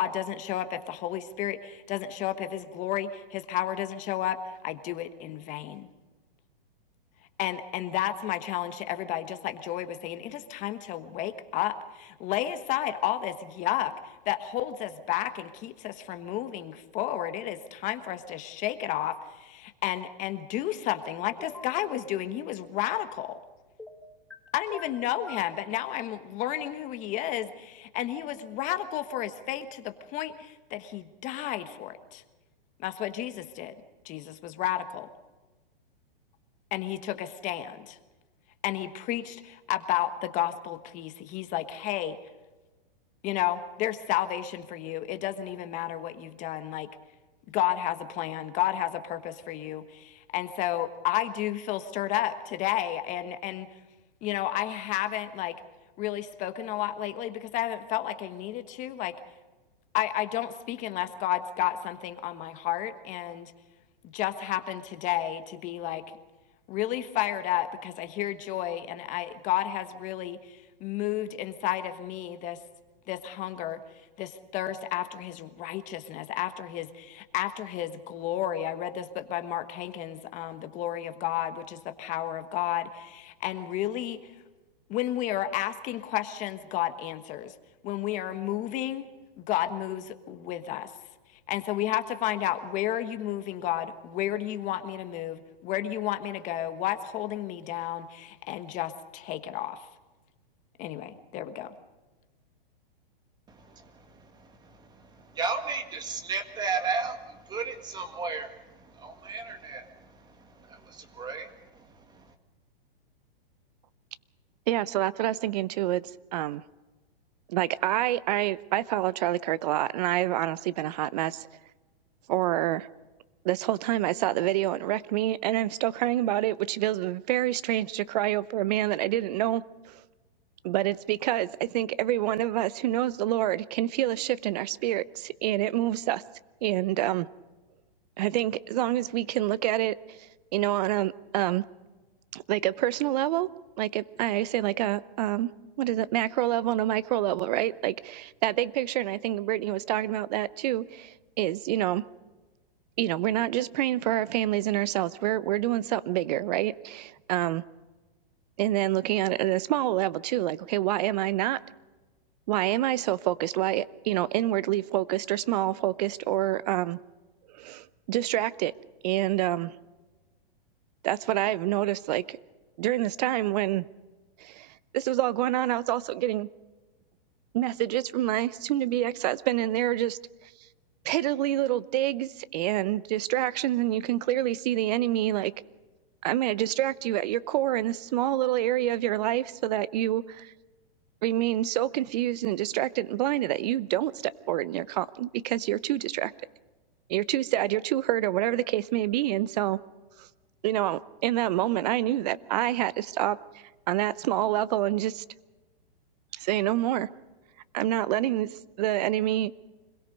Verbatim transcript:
God doesn't show up, if the Holy Spirit doesn't show up, if his glory, his power doesn't show up, I do it in vain. And, and that's my challenge to everybody. Just like Joy was saying, it is time to wake up. Lay aside all this yuck that holds us back and keeps us from moving forward. It is time for us to shake it off and, and do something like this guy was doing. He was radical. I didn't even know him, but now I'm learning who he is. And he was radical for his faith to the point that he died for it. That's what Jesus did. Jesus was radical. And he took a stand. And he preached about the gospel peace. He's like, hey, you know, there's salvation for you. It doesn't even matter what you've done. Like, God has a plan. God has a purpose for you. And so I do feel stirred up today. And, and you know, I haven't, like, really spoken a lot lately because I haven't felt like I needed to. Like, I, I don't speak unless God's got something on my heart. And just happened today to be, like, really fired up because I hear Joy, and I God has really moved inside of me this this hunger, this thirst after his righteousness, after his after his glory. I read this book by Mark Hankins, um, The Glory of God, which is the power of God. And really, when we are asking questions, God answers. When we are moving, God moves with us. And so we have to find out, where are you moving, God? Where do you want me to move? Where do you want me to go? What's holding me down? And just take it off. Anyway, there we go. Y'all need to snip that out and put it somewhere on the internet. That was great. Yeah, so that's what I was thinking too. It's um Like I, I, I follow Charlie Kirk a lot, and I've honestly been a hot mess for this whole time. I saw the video and it wrecked me, and I'm still crying about it, which feels very strange to cry over a man that I didn't know. But it's because I think every one of us who knows the Lord can feel a shift in our spirits, and it moves us. And um, I think as long as we can look at it, you know, on a um, like a personal level, like a, I say, like a um. what is it, macro level and a micro level, right? Like that big picture. And I think Brittany was talking about that too, is, you know, you know, we're not just praying for our families and ourselves. We're, we're doing something bigger, right? Um, and then looking at it at a smaller level too, like, okay, why am I not, why am I so focused? Why, you know, inwardly focused or small focused or, um, distracted? And, um, that's what I've noticed, like during this time when this was all going on, I was also getting messages from my soon-to-be ex-husband, and they were just piddly little digs and distractions, and you can clearly see the enemy, like, I'm going to distract you at your core in this small little area of your life so that you remain so confused and distracted and blinded that you don't step forward in your calling because you're too distracted. You're too sad, you're too hurt, or whatever the case may be. And so, you know, in that moment, I knew that I had to stop on that small level and just say no more. I'm not letting this, the enemy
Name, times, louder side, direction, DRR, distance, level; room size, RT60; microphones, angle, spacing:
voice 1, 0.0-5.9 7.4-23.4 24.5-32.2 32.8-33.7 34.0-35.1 36.7-38.0 38.6-42.2 43.2-46.9 47.5-53.7 54.2-55.6 56.0-59.1 59.9-63.5 64.1-66.0 66.7-72.6 73.1-73.8 74.2-84.2 84.9-87.5 87.8-89.1 89.4-90.9 91.5-99.9 100.8-101.7, left 12 dB, 25° left, 9 dB, 1.4 m, -32 dB
sound 1, 21.4-21.8 23.8-24.4 24.7-25.5, left 3 dB, 5° left, 1.2 m, -43 dB
voice 2, 103.5-112.3, right 4 dB, 15° right, 7 dB, 1.8 m, -35 dB
voice 3, 114.7-116.6 117.5-121.5 122.3-122.9 123.4-130.0 130.6-136.2 136.6-137.3 138.2-140.0 140.5-141.6 142.3-143.5 143.8-145.5 145.8-152.0 153.0-157.6 158.6-161.6 162.5-167.0 167.6-168.7 169.0-169.7 171.0-172.4 172.8-173.9 174.4-176.5 177.5-180.2 181.0-185.5 186.2-190.5 191.2-196.3 197.1-199.8 200.6-205.2 206.3-207.1 207.7-209.5, right 14 dB, 45° right, 18 dB, 0.7 m, -27 dB
26.5 x 21.5 x 5.3 m, 1.2 s
hypercardioid pair, 145°, 29 cm